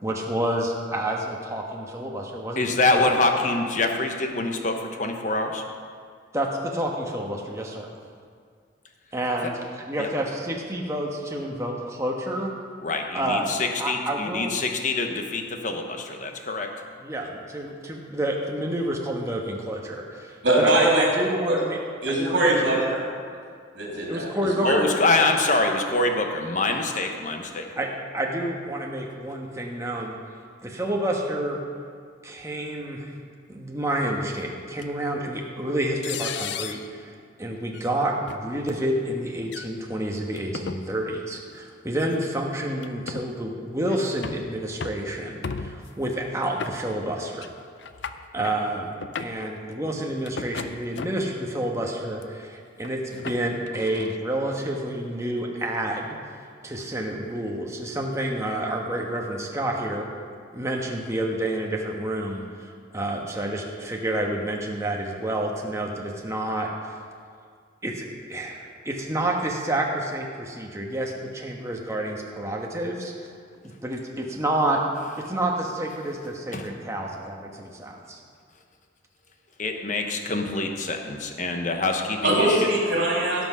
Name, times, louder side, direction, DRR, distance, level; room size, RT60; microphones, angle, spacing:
voice 1, 0.0-2.7 2.9-3.1 6.3-7.9 9.1-9.5 9.9-12.5 13.1-14.5 17.0-21.8 22.1-22.5 24.1-25.3 27.8-27.9 28.1-30.1 30.6-31.6 32.2-33.1 33.5-37.1 37.4-47.4 48.3-56.2 56.6-60.1 60.5-67.0 67.8-73.3 73.8-74.8 75.2-78.2, right 1 dB, 15° right, 0 dB, 1.2 m, -29 dB
voice 2, 2.6-5.6 9.4-9.5 10.0-10.1 12.8-16.7 24.6-27.7 76.5-76.7 79.6-82.6, left 2 dB, 40° left, 4 dB, 1.0 m, -25 dB
voice 3, 20.4-21.0 21.5-21.6 22.0-23.0 23.7-24.3 24.6-24.8 82.2-83.4, right 1 dB, 70° right, -3 dB, 3.3 m, -21 dB
Cottage Wooden Doors - Assorted Squeaks and Creaks, 34.8-34.9 36.0-36.9 37.7-37.9 38.3-38.4 39.4-39.7 40.4-40.8 42.0-42.1 42.8-43.3 43.9-44.5 44.8-45.1 45.4-45.9 46.6-47.1 47.4-47.5 47.8-48.6 49.0-49.5 50.3-51.3 51.9-52.2 52.8-54.2, left 6 dB, 65° left, 0.5 m, -35 dB
17.0 x 6.1 x 5.6 m, 2.1 s
head